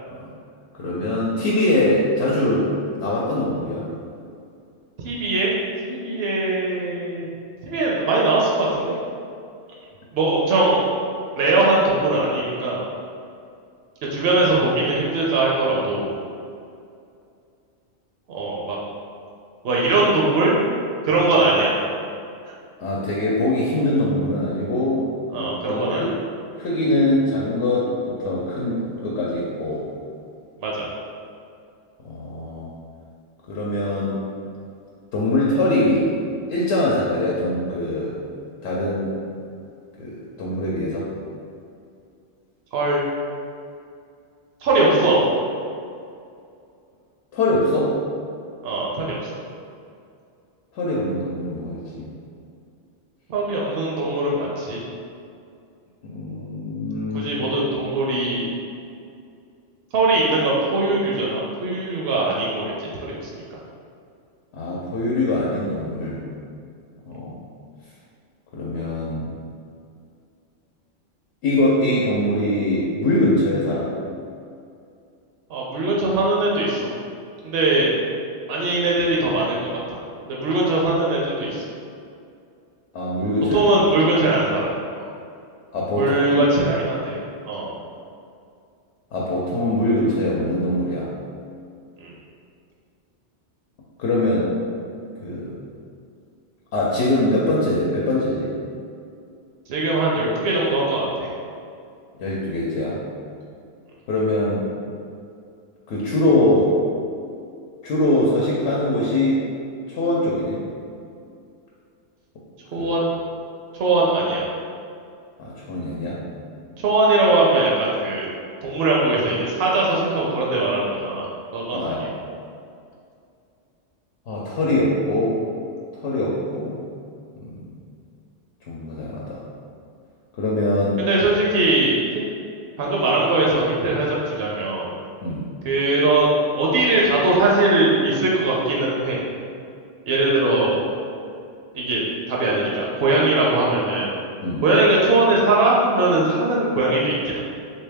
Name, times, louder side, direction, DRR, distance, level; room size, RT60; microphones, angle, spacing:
voice 1, 0.8-2.7 3.0-3.9 22.8-26.1 26.6-27.9 28.2-29.8 32.0-32.7 33.5-34.2 35.1-36.2 36.5-38.2 38.6-39.2 40.0-41.1 47.3-47.9 50.7-52.1 56.0-57.3 64.5-66.2 67.1-67.3 68.5-69.3 71.4-73.9 82.9-83.6 85.7-86.4 89.1-91.1 94.0-94.5 95.2-95.5 96.7-98.5 102.2-103.0 104.1-104.7 105.9-106.8 107.8-109.5 109.9-110.6 112.8-112.9 115.4-116.2 121.7-122.0 124.3-125.4 126.0-126.8 127.4-127.7 128.7-129.4 130.4-131.0 135.2-135.4 144.4-144.6, left 1 dB, 75° left, -5 dB, 0.9 m, -22 dB
voice 2, 5.0-5.6 5.8-7.2 7.6-9.0 10.1-10.8 11.4-12.8 14.1-16.1 18.3-18.8 19.6-20.6 21.0-21.8 22.5-22.6 25.3-26.0 30.6-30.9 42.7-43.0 44.6-45.2 48.6-49.2 53.3-54.8 57.1-58.5 59.9-62.7 63.1-63.4 75.5-76.8 77.4-77.9 78.5-79.6 79.9-80.0 80.3-81.6 83.5-85.1 86.0-87.2 87.4-87.7 92.0-92.1 99.7-101.3 112.7-113.1 113.8-114.5 116.8-118.3 118.6-122.1 131.0-132.2 132.8-134.9 135.6-136.3 136.6-139.2 140.1-140.8 141.7-142.0 142.3-144.1 144.6-147.4, right 2 dB, 65° right, -4 dB, 0.7 m, -20 dB
3.2 x 2.8 x 3.3 m, 2.4 s
omnidirectional pair, 1.2 m